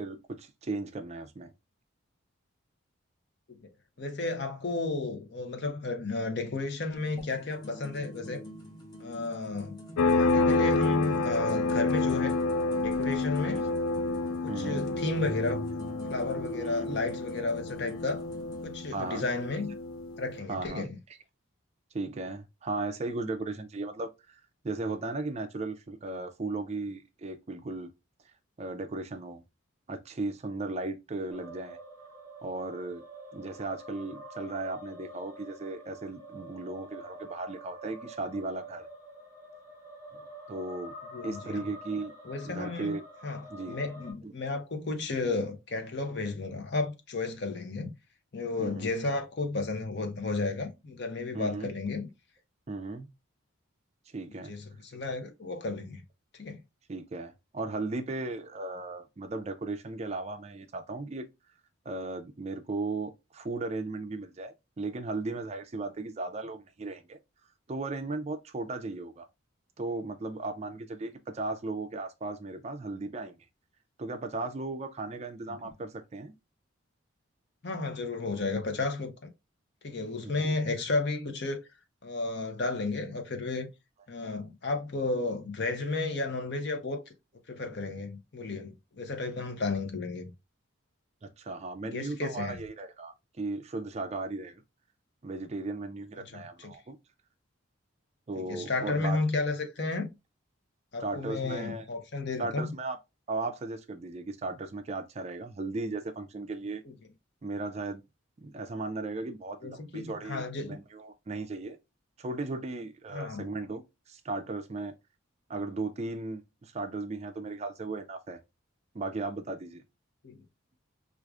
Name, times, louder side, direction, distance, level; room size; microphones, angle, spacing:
voice 1, 0.0-1.5 13.4-13.7 14.5-14.8 16.6-17.0 18.9-19.3 20.5-20.9 21.9-27.9 28.6-29.4 29.9-31.8 32.4-33.0 33.3-38.9 40.5-40.9 41.2-42.1 42.4-43.0 43.5-43.8 44.2-44.3 48.6-48.9 51.3-51.7 52.7-53.1 54.1-54.5 56.9-61.3 61.9-67.2 67.7-69.3 69.8-73.5 74.0-76.3 80.2-80.6 91.2-94.6 95.2-97.0 98.3-99.2 101.0-101.9 102.4-103.0 103.3-106.8 107.4-108.0 108.4-111.8 112.2-114.9 115.5-118.4 118.9-119.8, right 3 dB, 30° right, 0.4 m, -36 dB
voice 2, 4.0-8.4 9.0-9.8 10.1-12.4 12.8-13.6 14.4-15.6 16.1-18.2 18.6-19.7 20.2-21.0 41.1-41.6 42.2-43.0 43.2-47.9 48.3-52.1 54.4-56.0 56.3-56.6 77.6-79.3 79.8-81.6 82.0-83.7 84.1-87.0 87.5-90.3 91.8-92.6 96.2-96.8 98.4-100.1 100.9-102.7 106.8-106.9 109.6-110.8 113.1-113.4 120.2-120.4, left 3 dB, 55° left, 0.7 m, -33 dB
sound 1, 7.0-18.6, right 1 dB, 20° left, 0.9 m, -43 dB
sound 2, 10.0-20.3, left 3 dB, 80° left, 0.3 m, -29 dB
sound 3, 31.3-44.1, right 1 dB, 15° right, 1.2 m, -47 dB
4.6 x 2.5 x 2.3 m
head